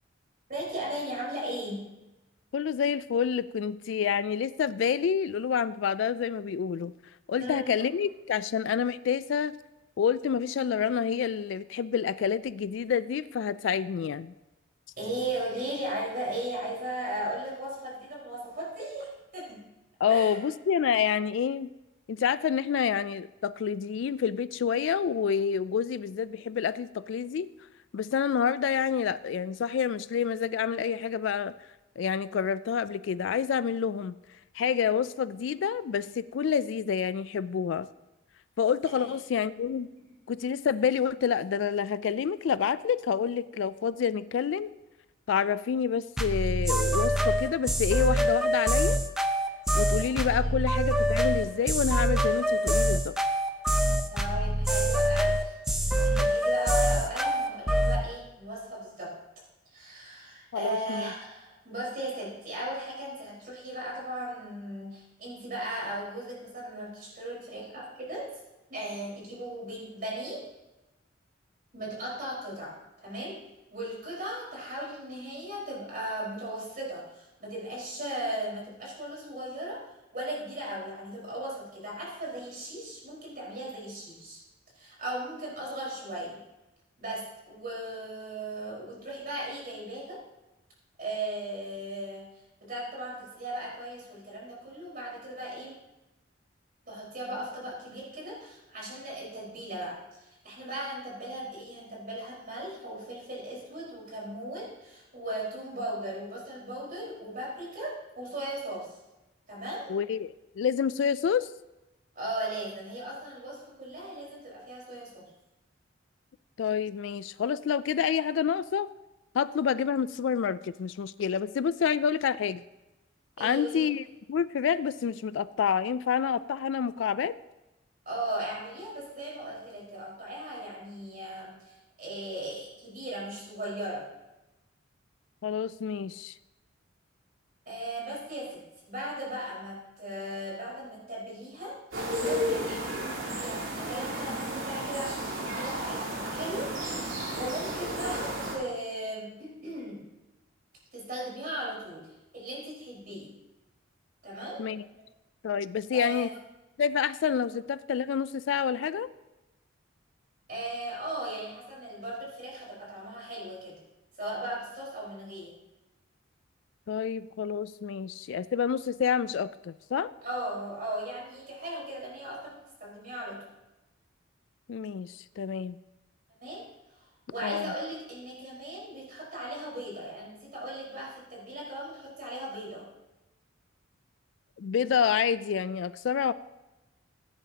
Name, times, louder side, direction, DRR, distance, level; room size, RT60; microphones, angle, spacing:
voice 1, 0.5-1.8 7.4-7.8 15.0-19.6 20.1-20.5 38.9-39.1 50.4-50.5 54.1-55.6 56.0-59.1 59.7-68.3 68.7-70.4 71.7-72.7 73.0-73.4 73.7-79.8 80.1-84.4 84.8-86.4 87.0-90.2 91.0-92.2 92.6-95.8 96.9-108.9 109.5-109.9 112.1-115.2 123.4-123.8 128.0-134.0 137.7-141.8 142.2-146.7 147.0-150.0 150.9-152.0 152.3-153.3 154.2-154.7 155.9-156.3 160.5-163.8 164.2-165.5 170.2-173.4 176.3-176.7 177.3-182.8, right 1 dB, 50° right, -4 dB, 4.7 m, -37 dB
voice 2, 2.5-6.9 7.3-9.6 10.0-14.3 20.0-21.7 22.1-27.5 27.9-31.5 32.0-34.1 34.5-37.9 38.6-39.9 40.3-44.7 45.3-49.0 49.7-53.1 60.5-61.1 109.9-111.5 116.6-118.9 119.3-122.6 123.4-127.4 135.4-136.3 154.6-154.8 155.4-156.3 156.8-159.1 166.9-170.1 174.7-175.8 177.4-177.7 184.6-186.3, left 7 dB, 75° left, 16 dB, 0.3 m, -28 dB
sound 1, 46.2-58.0, equal, 5° right, 0.6 m, -25 dB
sound 2, 141.9-148.5, equal, 85° right, 3.1 m, -33 dB
15.5 x 10.0 x 2.9 m, 1.0 s
head